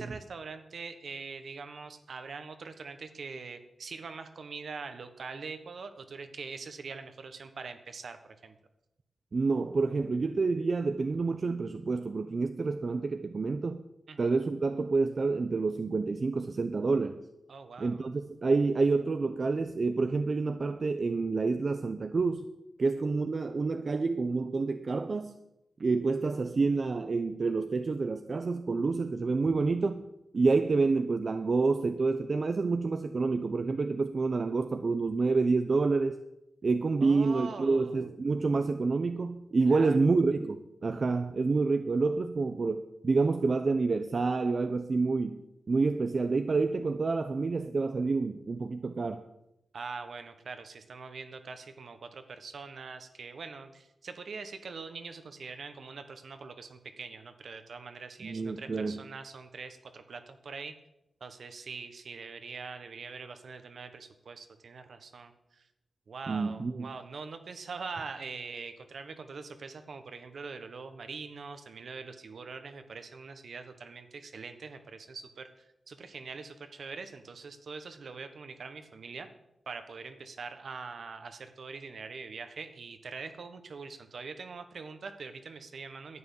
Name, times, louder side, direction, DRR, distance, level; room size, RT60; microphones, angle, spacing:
voice 1, 0.0-8.2 8.4-8.5 14.1-14.3 17.5-18.0 22.8-23.0 37.0-38.0 39.7-40.1 49.7-60.7 61.2-65.6 66.1-79.3 79.7-86.2, right 4 dB, 70° right, 8 dB, 1.3 m, -43 dB
voice 2, 9.3-13.8 14.2-17.2 17.8-22.5 22.8-25.3 25.8-36.2 36.6-45.4 45.7-49.2 58.2-59.0 66.3-66.9, right 4 dB, 55° right, 8 dB, 0.7 m, -28 dB
11.0 x 8.9 x 7.1 m, 0.88 s
cardioid pair, 65°, 0 cm